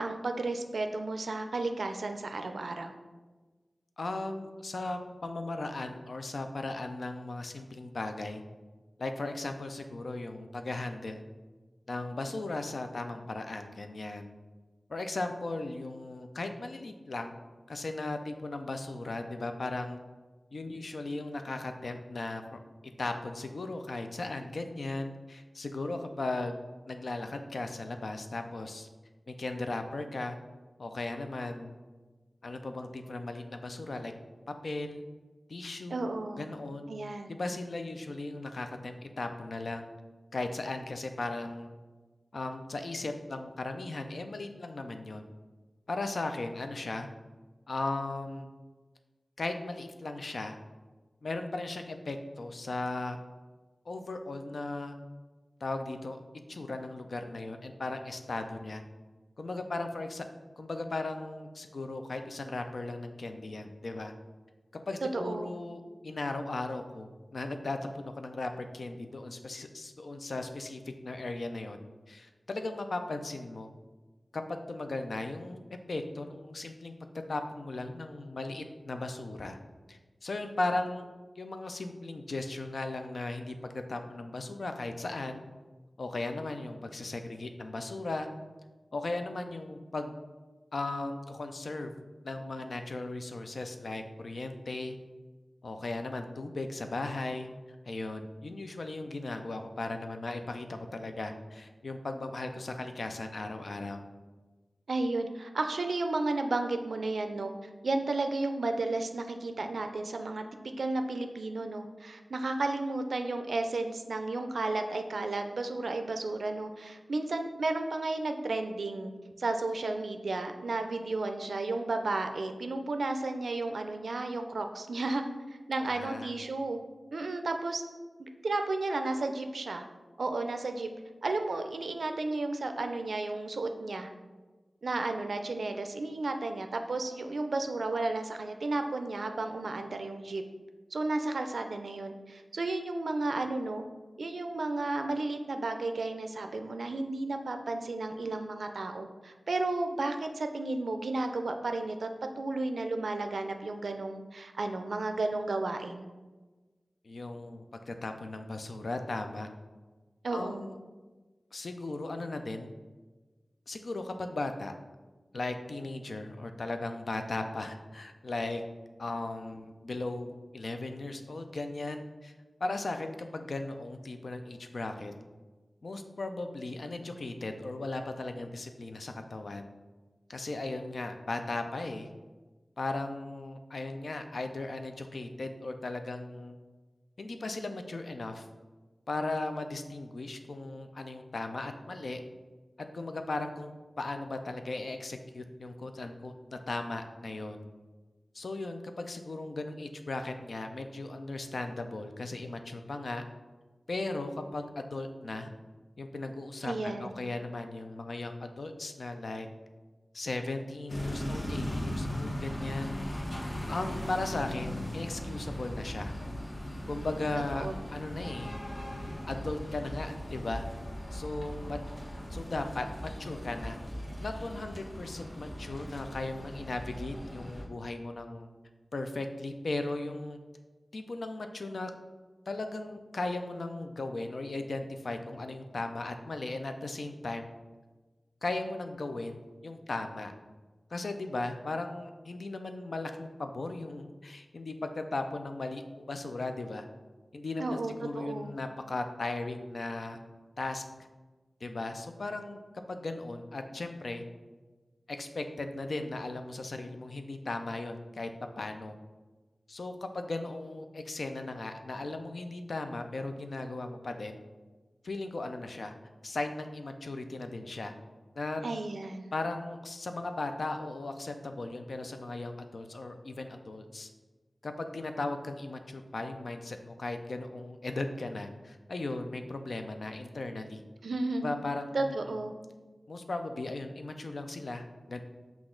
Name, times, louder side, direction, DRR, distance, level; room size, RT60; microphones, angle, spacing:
voice 1, 0.0-3.0 35.9-36.5 36.9-37.4 65.1-65.6 104.9-110.4 110.8-119.1 119.4-125.2 125.7-126.8 127.1-127.8 128.2-129.8 130.2-130.9 131.2-134.1 134.8-140.4 140.9-143.8 144.2-152.1 152.4-156.1 160.2-160.6 206.6-207.2 217.6-217.8 247.6-248.5 268.6-269.3 281.0-281.5 281.9-282.5, right 2 dB, 90° right, 6 dB, 0.3 m, -33 dB
voice 2, 4.0-8.4 9.0-11.2 11.9-14.3 14.9-17.3 17.7-20.0 20.5-22.6 23.0-26.6 26.9-28.9 29.3-30.4 30.8-31.8 32.4-34.1 34.6-35.0 35.5-36.1 36.4-36.9 37.3-39.9 40.3-41.7 42.3-45.3 45.9-47.1 47.7-48.5 49.4-50.6 51.2-53.2 53.9-55.0 55.6-56.2 56.5-58.8 59.4-60.3 60.6-64.1 64.9-73.7 74.3-74.4 74.7-75.6 75.9-76.9 77.3-79.6 79.9-81.0 81.4-85.4 86.0-88.3 88.9-90.1 90.7-91.9 92.2-94.9 95.6-97.5 97.9-104.0 125.9-126.3 157.0-159.5 160.3-160.7 161.5-162.7 163.7-164.7 165.3-168.6 169.0-172.3 172.6-175.1 175.8-179.7 180.3-182.1 182.8-186.6 187.2-188.5 189.1-192.2 192.9-193.7 194.0-196.3 196.7-197.7 198.3-203.2 203.9-205.5 206.0-209.5 210.1-213.0 213.7-216.1 216.9-218.5 219.2-220.7 221.1-221.8 222.3-223.8 224.2-228.5 228.9-230.4 230.9-231.9 232.5-237.5 238.4-240.3 240.9-246.9 247.3-250.2 250.6-250.8 251.6-252.6 252.9-254.2 255.1-258.3 258.6-258.9 259.7-264.4 265.0-265.9 266.2-267.9 268.3-268.6 269.3-274.1 274.6-280.8 281.4-282.0 282.2-282.4 283.1-285.2, left 2 dB, 80° left, 6 dB, 0.4 m, -37 dB
sound 1, 210.9-227.7, equal, 45° left, 1.1 m, -38 dB
5.9 x 2.3 x 3.7 m, 1.3 s
cardioid pair, 45°, 0 cm